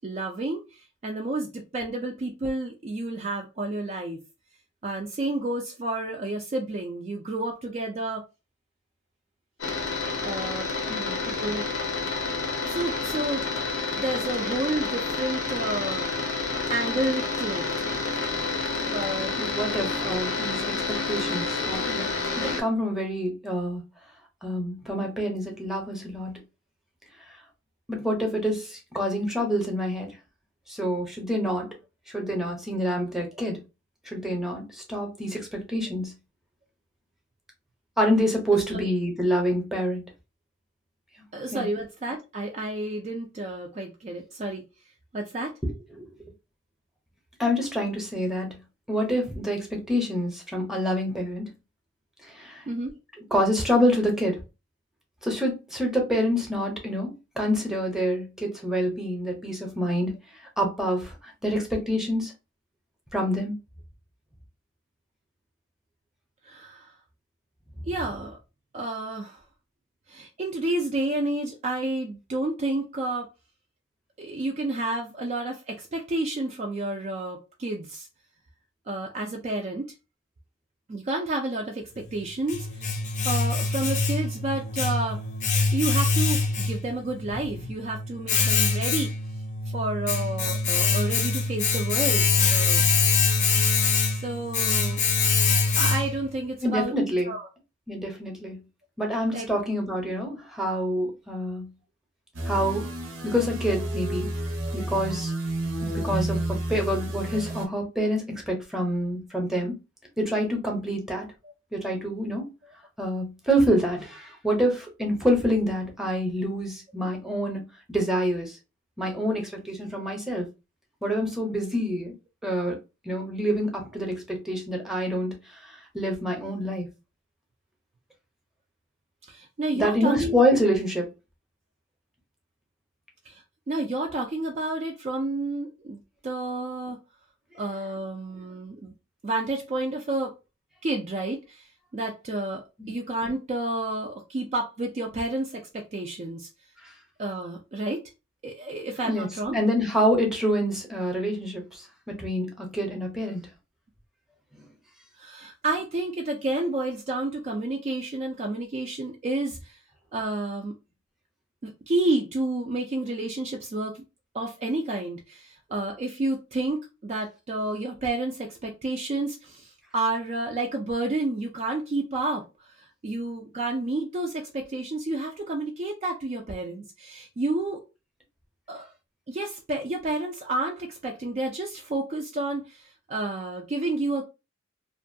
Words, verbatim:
loving and the most dependable people you'll have all your life. And same goes for uh, your sibling. You grow up together. Uh, people, so so there's a whole different uh, angle to it. uh, what if uh, these expectations uh, that, that come from very uh, um, from my parents that love us a lot, but what if it is causing troubles in my head? So should they not? Should they not, seeing that I'm their kid? Should they not stop these expectations? Aren't they supposed to Sorry, be the loving parent? uh, Yeah. sorry, what's that? I I didn't uh, quite get it. Sorry, what's that? I'm just trying to say that what if the expectations from a loving parent Mm-hmm. causes trouble to the kid? So should should the parents not, you know, consider their kids' well-being, their peace of mind above their expectations from them? Yeah. Uh, in today's day and age, I don't think uh, you can have a lot of expectation from your uh, kids uh, as a parent. You can't have a lot of expectations uh, from your kids, but uh, you have to give them a good life. You have to make them ready for uh, uh, uh, ready to face the world. Uh, so I don't think it's about Definitely, uh, yeah, definitely. But I'm just talking about, you know, how uh, how because a kid maybe because because of what, pa- what what his or her parents expect from from them, they try to complete that. They try to, you know, uh, fulfill that. What if in fulfilling that I lose my own desires, my own expectations from myself? What if I'm so busy, uh, you know, living up to that expectation that I don't live my own life? now That, you're you know, talking spoils relationship. now you're talking about it from the um, vantage point of a kid, right? That uh, you can't uh, keep up with your parents' expectations, uh, right? I- If I'm not Yes, wrong. and then how it ruins uh, relationships between a kid and a parent. I think it again boils down to communication, and communication is um, key to making relationships work of any kind. Uh, if you think that uh, your parents' expectations are uh, like a burden, you can't keep up, you can't meet those expectations, you have to communicate that to your parents. You uh, yes, pa- your parents aren't expecting, they're just focused on uh, giving you a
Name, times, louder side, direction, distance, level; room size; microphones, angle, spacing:
voice 1, 0.0-4.2 4.8-8.3 10.2-10.7 11.3-11.7 12.6-13.5 13.9-16.1 16.7-17.7 18.9-19.4 38.7-38.9 41.3-44.6 45.1-45.5 52.7-52.9 66.4-66.9 67.9-68.4 68.7-69.4 70.1-73.3 74.2-78.1 78.9-79.9 80.9-82.9 83.2-85.2 85.7-89.1 89.7-92.9 94.1-95.0 95.8-96.9 97.3-97.5 99.3-99.5 129.3-130.4 133.3-137.0 137.5-138.9 139.2-140.3 140.8-141.7 141.9-146.5 147.2-148.0 148.4-149.6 155.2-159.8 160.1-160.7 161.6-164.0 164.3-172.7 173.0-177.8 178.7-178.9 179.3-184.2, right 2 dB, 35° right, 0.4 m, -30 dB
sound 1, 9.6-22.6, left 4 dB, 85° left, 0.7 m, -29 dB
voice 2, 19.4-22.1 22.4-23.8 24.4-26.4 27.9-30.1 30.7-31.7 32.1-33.6 34.1-36.1 38.0-40.0 41.5-41.7 45.9-46.1 47.4-48.6 48.9-51.5 52.3-52.6 53.3-54.4 55.2-57.1 57.4-60.2 60.6-61.1 61.4-62.3 63.1-63.5 96.6-97.3 97.9-98.6 99.0-101.7 102.4-102.8 103.2-104.3 104.7-105.3 105.8-109.8 110.2-111.2 111.7-112.4 113.0-118.5 119.0-120.5 121.0-122.1 122.4-122.8 123.0-125.4 125.7-126.9 129.7-131.1 142.8-142.9 149.0-149.3 149.5-153.4, equal, ahead, 0.7 m, -27 dB
Domestic sounds home sounds, 82.0-96.3, left 4 dB, 40° left, 0.4 m, -24 dB
sound 2, 102.3-107.7, right 1 dB, 90° right, 0.7 m, -30 dB
2.5 x 2.2 x 2.6 m
head